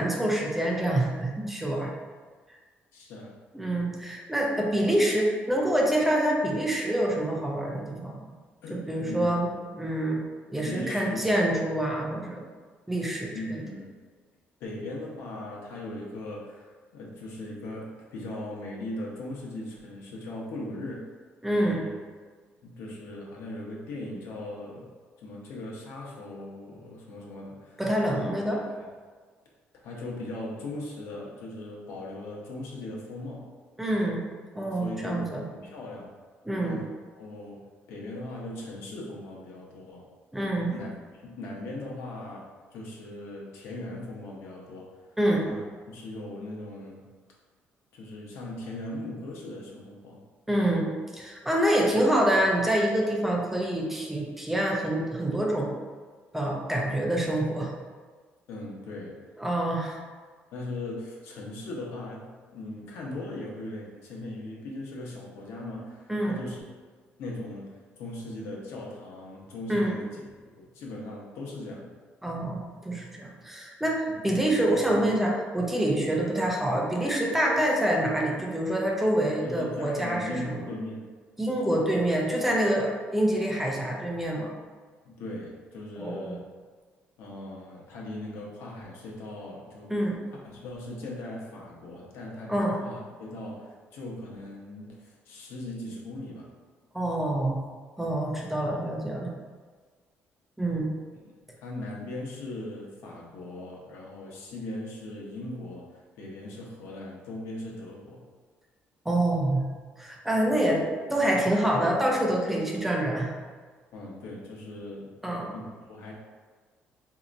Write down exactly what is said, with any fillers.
凑时间这样去玩儿。是。嗯，那呃比利时能给我介绍一下比利时有什么好玩儿的地方吗？就比如说，嗯，也是看比利时。建筑啊，或者历史之类的。嗯，北边的话，它有一个呃，就是一个比较美丽的中世纪城市叫布鲁日，然嗯后就是好像有个电影叫什么这个杀手什么什么的，不太冷那个。它它就比较忠实的，就是保留了中世纪的风貌，嗯，哦，所以就这样子。很漂亮。然嗯后北边的话就城市风光比较多，嗯南南边的话就是田园风光比较多，嗯它就是有那种就是像田园牧歌式的生活。嗯，啊，那也挺好的啊，你在一个地方可以体体验很很多种呃感觉的生活。嗯，对。啊，但是城市的话，你看多了也会有点千篇一律，毕竟是个小国家嘛，它就嗯是那种中世纪的教堂、中世纪嗯。的建筑，基本上都是这样。哦，就是这样。那比利时，我想问一下，我地理学的不太好啊，比利时大概在哪里？就比如说它周围的就国家在英是什么？国对面。英国对面，就在那个英吉利海峡对面吗？对，就哦，是，嗯，它离那个跨海隧道，就嗯跨海隧道是建在法国，但是它离嗯，跨海隧道就可能十几几十公里吧。哦哦，知道了，了解了。嗯它南边是法国，然后西边是英国，北边是荷兰，东边是德国。哦，啊，那也都还挺好的，到处都可以去转转。嗯，对，就是嗯。英国还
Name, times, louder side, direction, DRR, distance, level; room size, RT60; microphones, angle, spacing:
voice 1, 0.0-1.9 3.5-8.2 8.7-10.2 10.5-12.5 12.9-13.6 21.4-21.8 27.8-28.6 33.8-34.2 34.5-35.4 36.4-36.8 40.3-40.7 45.2-45.5 50.5-55.8 56.3-57.7 59.4-60.0 66.1-66.4 69.7-70.0 72.2-80.6 81.4-84.5 86.0-86.4 89.9-90.2 92.5-92.8 96.9-97.6 98.0-99.3 100.6-100.9 109.1-109.6 110.0-113.3 115.2-115.5, right 1 dB, 5° right, -2 dB, 0.5 m, -26 dB
voice 2, 2.9-3.4 8.6-9.3 10.7-11.2 13.3-14.0 14.6-21.0 21.6-21.9 22.6-24.9 25.2-27.8 28.1-28.2 29.8-33.5 34.6-36.1 36.6-36.8 37.2-40.0 40.7-40.9 41.1-44.9 45.4-45.6 45.9-47.0 47.9-50.2 58.5-59.2 60.5-66.6 67.2-70.2 70.6-71.9 74.1-74.3 79.4-81.1 85.0-86.4 87.2-89.9 90.4-96.5 98.3-98.4 101.6-108.3 113.9-115.1 115.5-116.1, left 1 dB, 85° left, -2 dB, 0.8 m, -39 dB
4.2 x 2.8 x 2.5 m, 1.5 s
cardioid pair, 175°, 4 cm